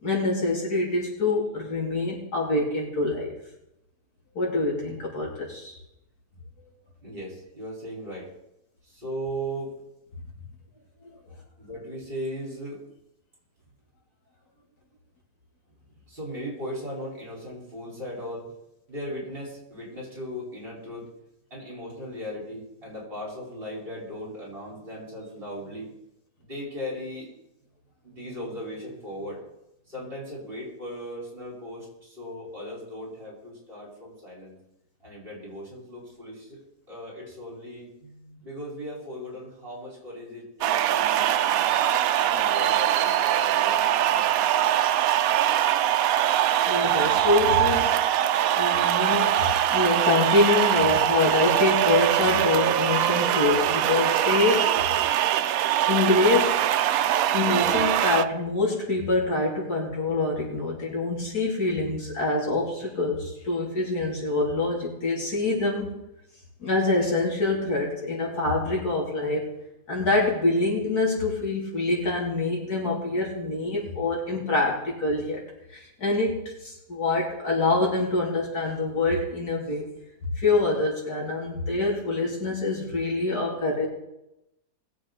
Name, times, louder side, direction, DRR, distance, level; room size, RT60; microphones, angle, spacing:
voice 1, 0.0-3.3 4.4-5.7 46.7-47.9 48.5-54.7 55.9-56.5 57.3-65.9 66.6-69.5 69.9-75.4 75.7-76.4 76.6-79.9 80.4-83.9, left 2 dB, 75° left, -3 dB, 3.6 m, -25 dB
voice 2, 7.0-8.3 8.8-9.7 11.6-12.8 15.9-18.5 18.9-21.1 21.5-25.9 26.4-27.3 28.0-29.4 29.9-34.5 35.0-36.6 36.9-41.7 42.3-44.4, equal, 35° right, -4 dB, 4.8 m, -37 dB
sound 1, 40.6-58.2, right 11 dB, 70° right, 0.9 m, -22 dB
20.0 x 7.5 x 4.0 m, 0.87 s
omnidirectional pair, 1.7 m